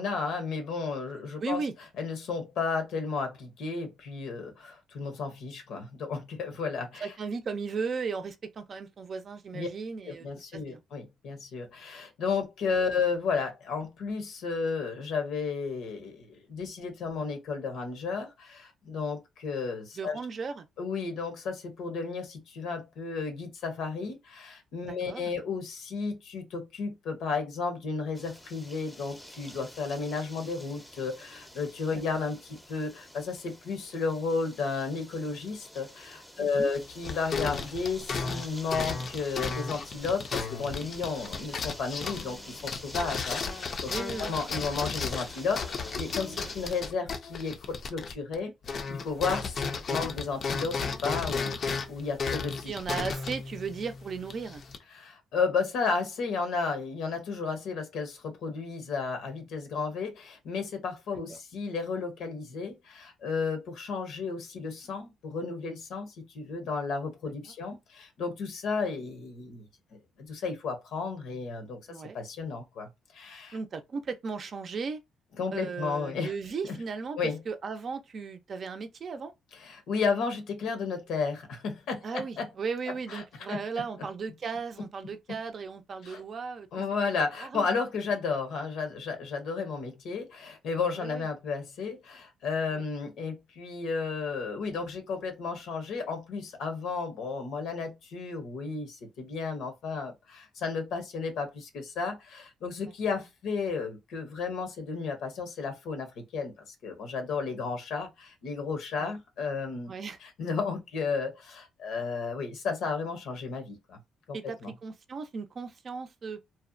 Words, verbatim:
Il y en a, hein, mais bon, heu, je Oui, pense, oui. elles ne sont pas tellement appliquées et puis, heu, tout le monde s'en fiche, quoi. Donc heu, voilà. Chacun vit comme il veut et en respectant quand même son voisin, Bien j'imagine sûr, et heu, bien tout se passe sûr, bien. oui, bien sûr. Donc heu, voilà, en plus, heu, j'avais décidé de faire mon école de ranger, donc heu, De ça j ranger? oui, donc ça, c'est pour devenir, si tu veux, un peu, heu, guide safari, D'accord. mais aussi tu t'occupes, par exemple, d'une réserve privée, donc tu dois faire l'aménagement des routes, heu heu, tu regardes D'accord. un petit peu bah, ça, c'est plus le rôle d'un écologiste, Mmh mh. heu, qui va regarder s'il manque, heu, des antilopes parce que bon, les lions ne sont pas nourris, donc ils sont sauvages, hein, donc Oui, oui, oui. évidemment, ils vont manger les antilopes et comme c'est une réserve qui est clo clôturée, il faut voir s'il manque des antilopes ou pas ou ou il y a trop de Et s'il y en a assez, tu veux dire pour les nourrir? Heu, bah, ça, assez, il y en a il y en a toujours assez parce qu'elles se reproduisent à à vitesse grand V, mais c'est parfois D'accord. aussi les relocaliser, heu, pour changer aussi le sang, pour renouveler le sang, si tu veux, dans la D'accord. reproduction. Donc tout ça et tout ça, il faut apprendre et heu, donc ça, c'est Ouais. passionnant, quoi. Donc tu as complètement changé, Complètement, heu, oui. de vie finalement parce Oui. qu'avant tu tu avais un métier avant? Oui, avant, j'étais clerc de notaire. Ah oui, oui, oui, oui, donc voilà, on parle de cases, on parle de cadres et on parle de loi, heu, toi, c'était Voilà. Bon, différent. alors que j'adore, hein, j'a j'a j'adorais mon métier, mais bon, j'en Ouais, avais ouais. un peu assez. Hem et puis, heu, oui, donc j'ai complètement changé. En plus, avant, bon, moi, la nature, oui, c'était bien, mais enfin, ça ne me passionnait pas plus que ça. Donc ce qui a D'accord. fait, heu, que vraiment c'est devenu ma passion, c'est la faune africaine parce que, bon, j'adore les grands chats, les gros chats, Oui. hem, Ouais. donc heu heu, oui, ça, ça a vraiment changé ma vie, quoi, Et tu as pris complètement. conscience, une conscience, heu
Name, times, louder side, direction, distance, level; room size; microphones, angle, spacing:
voice 1, 0.0-1.6 2.0-7.1 9.5-9.7 10.0-20.2 20.8-43.9 44.2-48.5 48.9-52.7 54.9-69.6 69.9-73.6 75.4-76.3 76.7-76.8 77.2-77.4 79.5-82.5 83.1-83.2 83.5-83.6 85.3-85.4 86.0-86.2 86.7-106.5 106.8-109.9 110.2-114.0 114.3-114.7, left 5 dB, 80° left, 0.7 m, -33 dB
voice 2, 1.4-1.7 7.0-10.3 10.5-10.8 20.0-20.7 24.8-25.3 36.4-36.7 43.9-44.3 46.3-46.5 52.7-54.6 61.3-61.4 67.4-67.5 71.9-72.2 73.5-75.0 75.5-79.3 82.0-86.7 87.4-87.7 90.9-91.3 92.7-92.8 103.1-103.2 109.0-109.1 109.9-110.2 114.3-116.4, right 5 dB, 50° right, 0.5 m, -36 dB
sound 1, 28.1-46.8, equal, 5° left, 0.6 m, -48 dB
stretching a rubber band on a plastic box, 36.7-48.4 48.6-54.8, left 5 dB, 55° left, 0.4 m, -34 dB
2.7 x 2.1 x 2.5 m
cardioid pair, 90°, 0 cm